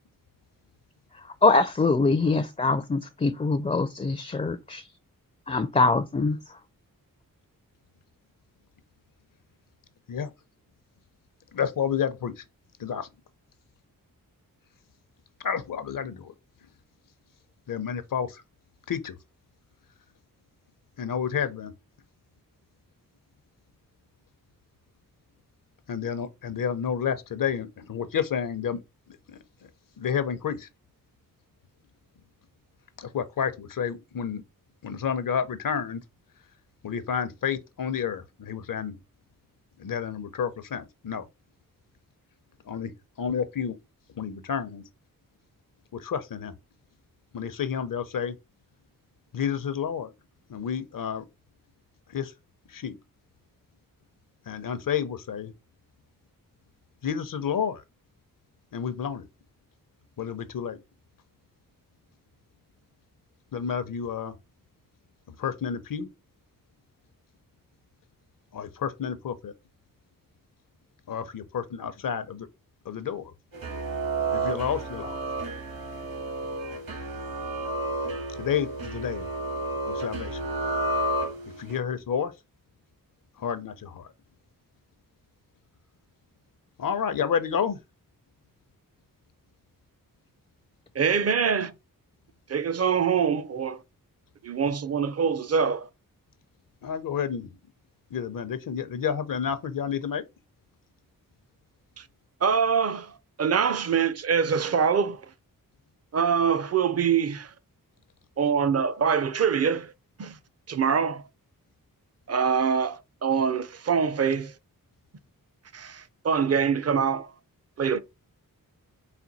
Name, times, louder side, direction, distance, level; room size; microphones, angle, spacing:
voice 1, 1.4-4.9 5.5-6.4, left 3 dB, 20° left, 0.4 m, -23 dB
voice 2, 11.5-12.3 12.8-13.1 15.4-16.3 17.7-18.4 18.9-19.1 21.0-21.7 25.9-28.8 29.3-29.4 30.0-30.7 33.0-34.4 34.8-36.0 36.8-39.0 39.8-41.2 42.7-42.9 43.2-43.8 44.2-44.8 45.9-46.5 47.3-48.3 49.3-50.1 50.5-51.2 52.1-52.3 52.7-53.0 54.5-55.5 57.0-57.8 58.7-59.2 60.2-60.8 63.5-64.3 65.3-66.1 68.5-69.5 71.1-72.5 72.9-73.3 74.3-75.2 78.4-79.3 79.9-80.5 81.6-82.3 83.4-84.1 86.8-87.8 96.8-97.5 98.1-100.2, left 7 dB, 65° left, 0.6 m, -30 dB
sound 1, 73.5-81.7, right 2 dB, 70° right, 1.4 m, -31 dB
voice 3, 90.9-91.7 92.5-93.8 94.4-95.9 102.0-102.1 102.4-105.3 106.1-107.5 108.4-109.9 110.2-110.4 110.7-111.2 112.3-114.5 115.7-117.3 117.8-118.0, right 6 dB, 45° right, 0.5 m, -24 dB
4.3 x 2.3 x 3.9 m
cardioid pair, 55°, 36 cm